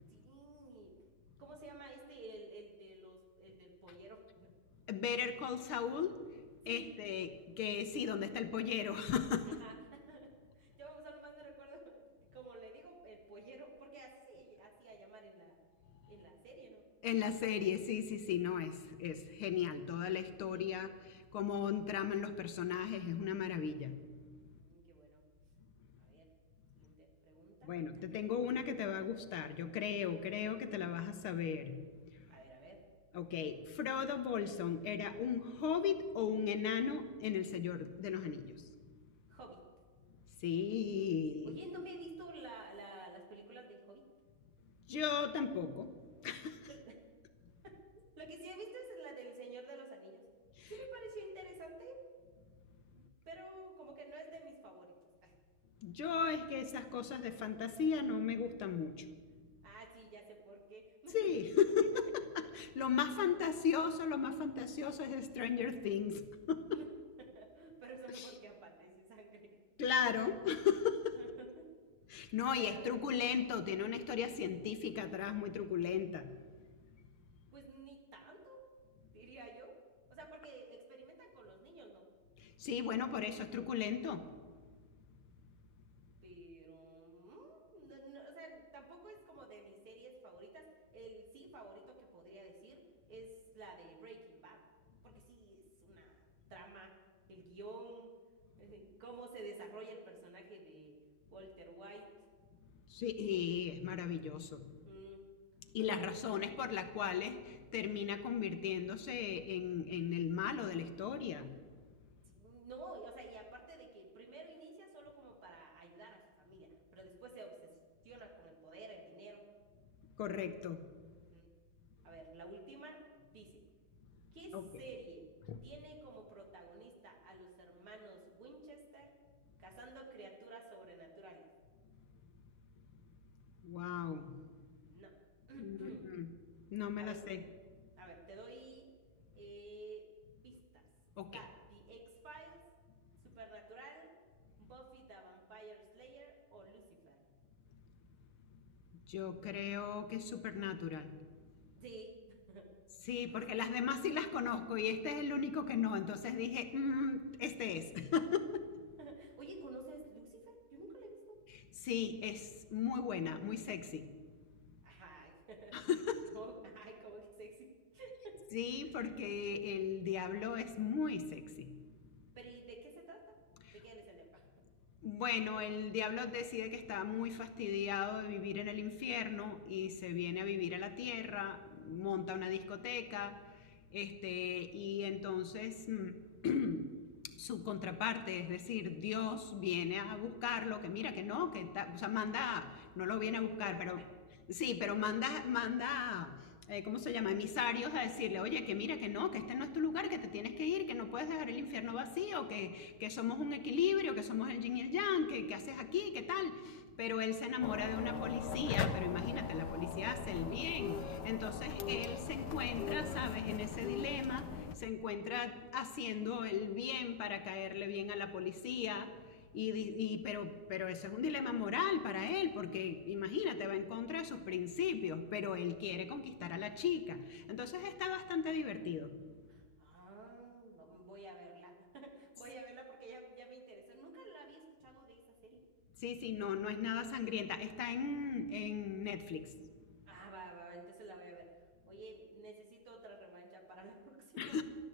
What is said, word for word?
¿Cómo se llama este? El, el, de los, el del pollero. Better Call Saul, este, que sí, donde está el pollero. Yo más me recuerdo, como le digo, el pollero, porque así hacía llamar en la, en la serie, ¿no? En la serie, sí, sí, sí, no, es, es genial. Toda la historia, cómo traman los personajes, es una maravilla. Qué bueno. A ver, siguiente pregunta. Bueno, te tengo una que te va a gustar. Yo creo, creo que te la vas a saber. A ver, a ver. Ok, Frodo Bolsón, ¿era un hobbit o un enano en El Señor de los Anillos? Hobbit. Sí. Oye, ¿no me he visto la, la, las películas de Hobbit? Yo tampoco. Lo que sí he visto es la del Señor de los Anillos. Sí me pareció interesante, pero como que no es de mis favoritos. Yo es que esas cosas de fantasía no me gustan mucho. Ah, sí, ya sé por qué. Sí. Lo más fantasioso, lo más fantasioso es Stranger Things. Pero eso es porque aparece sangre. Claro. No, y es truculento, tiene una historia científica atrás muy truculenta. Pues ni tanto, diría yo. O sea, porque experimentan con los niños, ¿no? Sí, bueno, por eso es truculento. Tampoco es como de mis series favoritas. El sí favorito que podría decir es la de Breaking Bad, porque sí es una trama, el guión, cómo se desarrolla el personaje de Walter White. Sí, es maravilloso. Mm. Y las razones por las cuales termina convirtiéndose en, en el malo de la historia. No, o sea, y aparte de que primero inicia solo como para ayudar a su familia, pero después se obsesiona con el poder, el dinero. Correcto. A ver, la última dice, ¿qué okay. serie tiene como protagonista a los hermanos Winchester cazando criaturas sobrenaturales? Wow. No. No me la sé. A ver, te doy eh, pistas. Ok. Está The X-Files, Supernatural, Buffy the Vampire Slayer o Lucifer. Yo creo que es Supernatural. Sí. Sí, porque las demás sí las conozco y este es el único que no, entonces dije, mmm, este es. Oye, ¿conoces Lucifer? Yo nunca la he visto. Sí, es muy buena, muy sexy. Ajá. Ay, ¿cómo que sexy? Sí, porque el diablo es muy sexy. ¿Pero y de qué se trata? ¿De qué es el diablo? Bueno, el diablo decide que está muy fastidiado de vivir en el infierno y se viene a vivir a la tierra, monta una discoteca, este, y entonces su contraparte, es decir, Dios viene a buscarlo, que mira que no, que ta, o sea, manda, no lo viene a buscar, pero sí, pero manda, manda, eh, ¿cómo se llama? Emisarios a decirle, oye, que mira que no, que este no es tu lugar, que te tienes que ir, que no puedes dejar el infierno vacío, que, que somos un equilibrio, que somos el yin y el yang, que, que haces aquí, qué tal. Pero él se enamora de una policía, pero imagínate, la policía hace el bien. Entonces él se encuentra, ¿sabes?, en ese dilema, se encuentra haciendo el bien para caerle bien a la policía, y, y, pero, pero eso es un dilema moral para él, porque imagínate, va en contra de sus principios, pero él quiere conquistar a la chica. Entonces está bastante divertido. Ah, voy a verla, voy a verla porque ya, ya me interesó. Nunca la había escuchado de esa serie. Sí, sí, no, no es nada sangrienta. Está en, en Netflix. Ah, va, va, entonces la voy a ver. Oye, necesito otra revancha para la próxima.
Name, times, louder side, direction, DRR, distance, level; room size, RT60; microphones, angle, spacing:
voice 1, 0.1-1.0 1.4-4.5 6.6-6.9 9.5-15.6 16.1-16.8 20.4-20.7 24.6-25.2 26.0-26.3 26.8-27.7 32.3-32.8 39.3-39.6 41.4-44.0 46.7-47.0 47.6-47.8 48.2-50.3 50.6-52.0 52.9-54.9 55.2-55.3 59.6-61.2 66.7-66.9 67.2-69.6 71.2-71.7 72.6-73.0 77.5-78.6 79.1-79.8 80.1-82.1 86.2-94.6 95.0-96.9 97.3-98.1 98.6-101.0 101.3-102.1 104.9-105.2 105.8-106.3 112.3-117.7 118.0-119.5 121.2-121.5 122.0-123.0 123.3-123.6 124.3-125.3 125.6-129.1 129.6-131.4 134.8-135.1 135.5-136.1 137.0-137.4 138.0-138.9 139.3-140.0 140.4-140.8 141.2-142.6 143.2-144.1 144.6-147.2 151.8-152.7 153.3-153.4 159.0-161.4 164.8-165.9 166.3-168.4 168.8-168.9 172.3-173.3 173.7-174.5 193.2-194.1 210.3-210.7 229.5-235.6 240.1-244.6, right 2 dB, 90° right, 1 dB, 3.2 m, -52 dB
voice 2, 4.9-6.2 6.7-9.6 17.0-24.0 27.6-31.8 33.1-38.7 40.4-41.5 44.9-45.9 46.2-46.7 50.6-50.7 55.8-59.1 61.1-66.8 68.2-68.3 69.8-71.2 72.1-76.3 82.4-84.3 102.9-104.7 105.7-111.5 120.2-120.8 124.5-124.6 125.5-125.6 133.6-134.3 135.6-136.3 136.7-137.4 141.2-141.4 148.9-151.2 153.1-158.7 161.8-164.1 165.7-166.2 168.5-171.7 173.6-173.8 175.0-186.2 186.4-186.9 187.2-194.0 194.5-219.1 219.5-229.2 236.0-239.5 244.4-244.6, left 7 dB, 90° left, 9 dB, 1.9 m, -37 dB
sound 1, 207.6-214.8, left 7 dB, 65° left, 1.4 m, -40 dB
13.5 x 12.0 x 7.8 m, 1.5 s
omnidirectional pair, 2.3 m